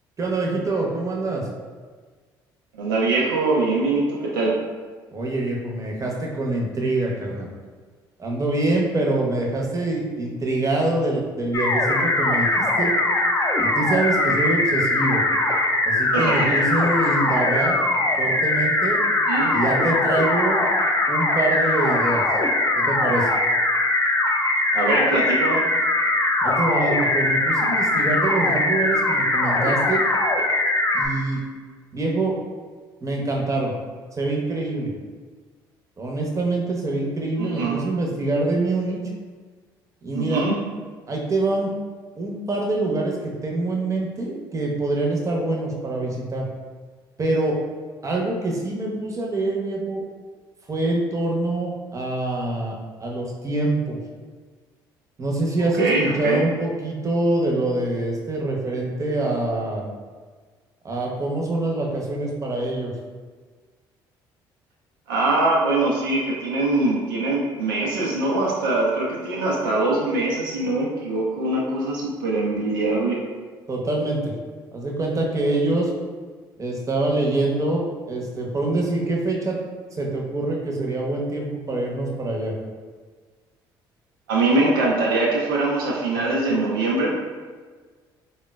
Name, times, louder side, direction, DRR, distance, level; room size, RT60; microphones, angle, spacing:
voice 1, 0.2-1.5 5.1-7.5 8.2-13.0 13.6-15.2 15.8-19.0 19.5-20.7 21.1-22.2 22.8-23.3 26.4-30.0 30.9-31.4 31.9-32.4 33.0-33.7 34.2-34.9 36.0-39.0 40.0-40.4 41.1-41.7 42.2-46.5 47.2-47.6 48.0-50.0 50.7-54.0 55.2-59.8 60.8-62.9 73.7-74.3 74.7-75.9 76.6-79.6 80.0-82.5, right 2 dB, 30° right, -1 dB, 0.7 m, -25 dB
voice 2, 2.7-4.5 16.1-16.6 19.3-19.5 24.7-25.6 37.4-37.8 40.1-40.6 55.8-56.4 65.1-73.2 84.3-87.1, right 2 dB, 90° right, -4 dB, 0.4 m, -22 dB
sound 1, 11.5-31.1, left 2 dB, 30° left, 0.5 m, -21 dB
3.5 x 2.1 x 2.2 m, 1.5 s
hypercardioid pair, 55°, 11 cm